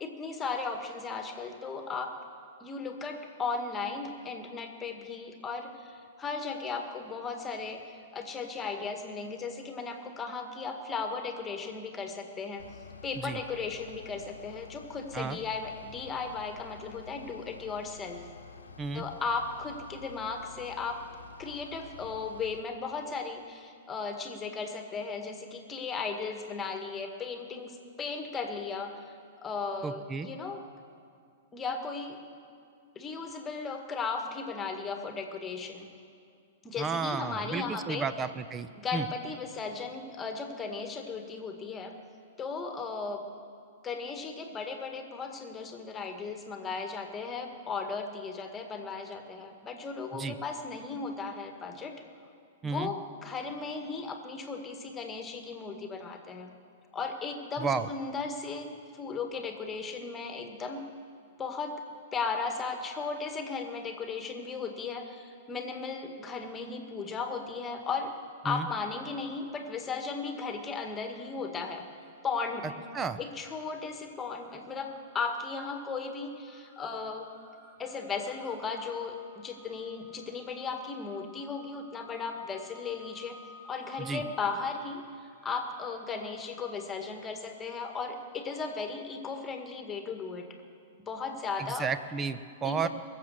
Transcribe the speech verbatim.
इतनी सारे ऑप्शंस हैं आजकल, तो आप you look at online internet पे भी, और हर जगह आपको बहुत सारे अच्छे-अच्छे आइडियाज़ मिलेंगे। जैसे कि मैंने आपको कहा कि आप फ्लावर डेकोरेशन भी कर सकते हैं, पेपर जी। डेकोरेशन भी कर सकते हैं, जो खुद से हाँ। डीआईवाई डीआईवाई का मतलब होता है डू इट योरसेल्फ। तो हुँ। आप खुद के दिमाग से आप क्रिएटिव अ, वे में बहुत सारी अ, चीज़ें कर सकते हैं, जैसे कि क्ले आइडल्स बना लिए, पेंटिंग्स पेंट कर लिया, अ, ओके। यू नो या कोई रीयूजेबल क्राफ्ट ही बना लिया फॉर डेकोरेशन। जैसे कि हाँ, हमारे बिल्कुल यहाँ सही पे बात आपने कही। हुँ। गणपति विसर्जन, अ, जब गणेश चतुर्थी होती है, तो अ, गणेश जी के बड़े-बड़े बहुत सुंदर-सुंदर आइडल्स मँगाए जाते हैं, ऑर्डर दिए जाते हैं, बनवाए जाते हैं। बट जो लोगों के जी। पास नहीं होता है बजट, वो हुँ। घर में ही अपनी छोटी-सी गणेश जी की मूर्ति बनवाते हैं, और एकदम वॉव! सुंदर से फूलों के डेकोरेशन में एकदम बहुत प्यारा-सा छोटे से घर में डेकोरेशन भी होती है, मिनिमल घर में ही पूजा होती है, और आप हुँ। मानेंगे नहीं बट विसर्जन भी घर के अंदर ही होता है, पॉन्ड में। अच्छा। एक छोटे से पॉन्ड में, मतलब आपके यहाँ कोई भी अ, ऐसे वेसल होगा जो जितनी जितनी बड़ी आपकी मूर्ति होगी उतना बड़ा आप वेसल ले लीजिए, और घर के जी। बाहर ही आप अ, गणेश जी को विसर्जन कर सकते हैं, और it is a very eco friendly way to do it. बहुत ज़्यादा एग्ज़ैक्टली, इको बहुत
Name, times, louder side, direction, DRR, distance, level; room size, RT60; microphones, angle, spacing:
voice 1, 0.0-2.2 2.6-12.7 13.0-18.2 18.9-21.0 21.4-30.6 31.5-32.2 33.0-35.9 36.6-38.1 38.8-42.0 42.4-43.2 43.8-52.0 52.6-56.5 56.9-60.8 61.4-61.8 62.1-68.1 68.4-71.9 72.2-72.8 73.2-77.3 77.8-83.4 83.7-90.5 91.0-91.9 92.6-92.9, left 4 dB, 20° left, 5 dB, 1.7 m, -36 dB
Bus / Idling, 12.6-22.6, left 4 dB, 75° left, 1.0 m, -50 dB
voice 2, 29.8-30.3 36.8-39.1 50.1-50.3 52.6-52.9 57.6-57.9 68.5-68.7 72.9-73.2 84.0-84.2 91.6-92.9, right 5 dB, 20° right, 12 dB, 0.7 m, -32 dB
sound 1, 69.8-86.4, left 1 dB, 55° right, 1.7 m, -56 dB
22.0 x 7.4 x 6.6 m, 2.4 s
figure-of-eight pair, 105°, 0 cm